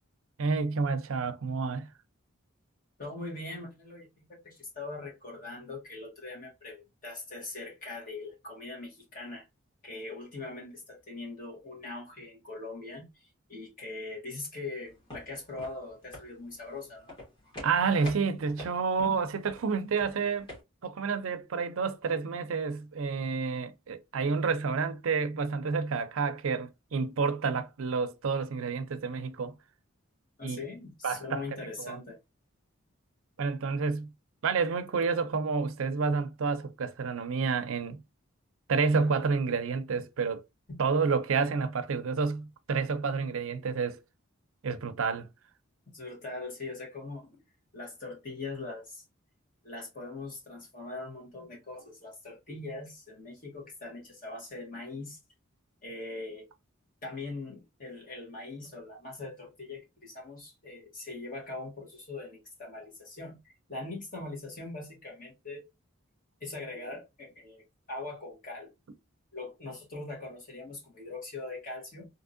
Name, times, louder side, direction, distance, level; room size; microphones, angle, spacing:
voice 1, 0.4-1.9 17.6-20.5 20.8-29.5 30.4-30.6 31.0-31.4 31.8-32.0 33.4-34.1 34.4-38.0 38.7-40.4 40.8-44.0 44.6-45.3, right 5 dB, 75° right, 0.5 m, -29 dB
voice 2, 3.0-9.5 9.8-17.1 30.4-32.2 45.9-47.4 47.7-49.0 49.6-55.2 55.8-56.5 57.0-65.7 66.4-68.7 69.3-72.1, left 3 dB, 40° left, 1.6 m, -41 dB
sound 1, 14.9-20.6, left 1 dB, 25° left, 1.9 m, -47 dB
3.6 x 2.7 x 2.5 m
head